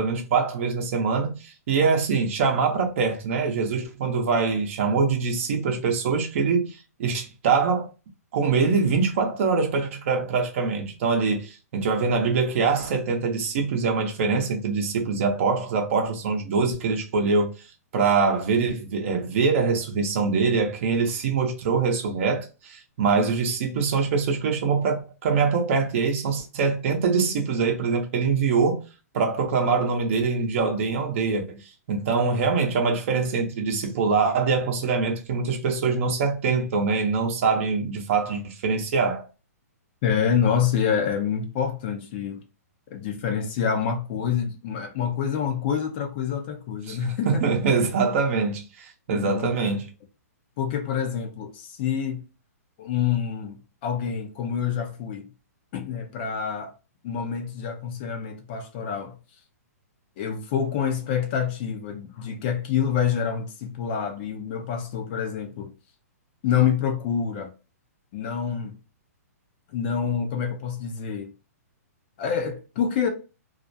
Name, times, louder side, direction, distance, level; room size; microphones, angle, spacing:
voice 1, 0.0-7.9 8.3-17.5 17.9-28.8 29.1-39.3 46.9-49.9, right 5 dB, 50° right, 0.7 m, -24 dB
voice 2, 40.0-42.4 42.9-47.4 49.1-49.5 50.6-52.2 52.8-55.3 55.7-56.7 57.0-59.1 60.2-65.7 66.4-67.5 68.1-68.8 69.7-71.3 72.2-73.1, left 7 dB, 40° left, 0.5 m, -27 dB
2.4 x 2.1 x 2.6 m
hypercardioid pair, 150°, 9 cm